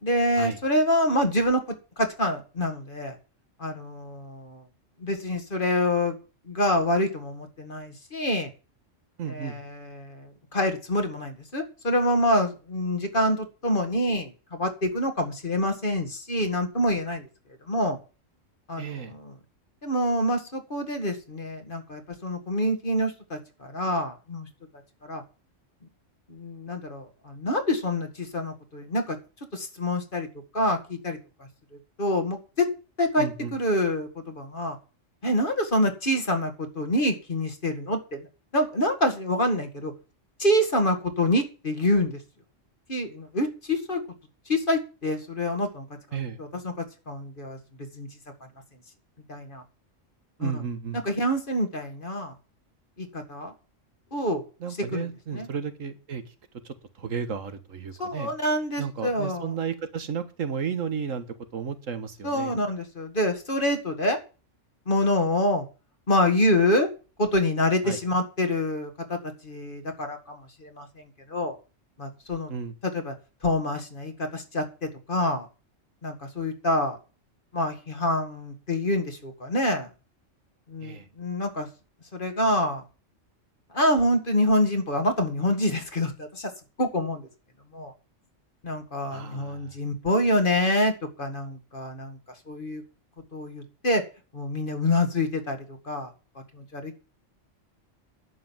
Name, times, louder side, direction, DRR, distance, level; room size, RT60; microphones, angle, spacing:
voice 1, 0.0-3.2 3.6-4.6 5.0-6.2 6.4-8.5 9.3-17.3 17.7-18.0 18.7-19.3 19.8-24.5 25.0-25.2 26.3-29.2 29.5-30.3 30.5-32.7 33.0-34.8 35.2-38.3 38.5-39.9 40.4-42.2 42.9-44.0 44.5-45.9 46.4-48.1 49.3-49.6 50.4-50.6 51.0-52.3 53.0-53.5 54.1-54.4 54.8-55.5 58.0-59.5 62.2-64.2 64.9-65.7 66.1-66.9 67.2-71.6 72.0-72.5 72.8-73.1 73.4-75.5 76.0-77.0 77.5-79.9 80.7-81.7 82.1-82.8 83.7-86.5 86.8-87.3 87.7-87.9 88.6-92.2 92.5-92.8 93.3-94.0 94.3-96.1 96.5-97.0, left 1 dB, 40° left, 6 dB, 2.1 m, -26 dB
voice 2, 9.2-9.6 18.8-19.1 33.2-33.5 46.1-46.4 50.4-51.0 54.6-56.3 56.6-58.3 58.8-61.2 61.5-62.5 67.8-68.0 72.5-72.7 80.8-81.1 89.1-89.8, right 6 dB, 85° right, 10 dB, 1.8 m, -33 dB
11.0 x 7.5 x 7.3 m, 0.34 s
omnidirectional pair, 1.3 m